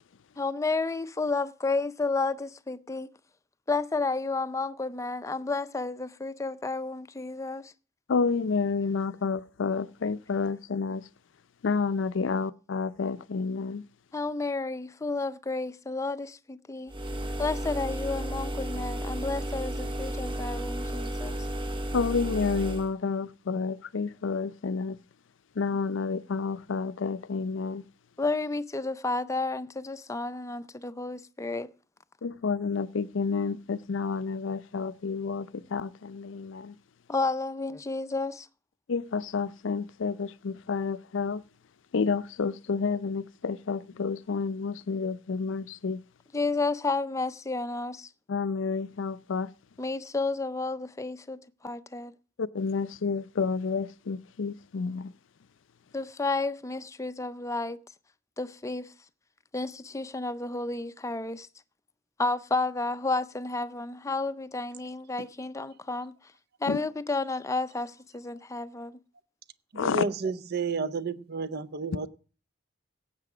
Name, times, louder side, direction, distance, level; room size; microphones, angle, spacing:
voice 1, 0.4-3.1 3.7-7.7 14.1-16.9 17.4-21.5 28.2-31.7 37.1-38.5 46.3-48.1 49.8-52.1 55.9-57.8 58.4-58.9 59.5-61.5 62.2-66.1 66.6-69.0, left 3 dB, 15° left, 0.5 m, -31 dB
voice 2, 8.1-11.0 11.6-13.8 21.9-25.0 25.6-27.8 32.2-36.7 38.9-41.4 41.9-46.0 48.3-49.5 52.4-55.1 66.7-66.8 69.8-70.1, left 5 dB, 80° left, 0.5 m, -30 dB
sound 1, 16.9-22.9, right 1 dB, 25° right, 0.9 m, -33 dB
voice 3, 69.7-72.1, right 4 dB, 55° right, 0.7 m, -31 dB
17.0 x 7.5 x 4.9 m
head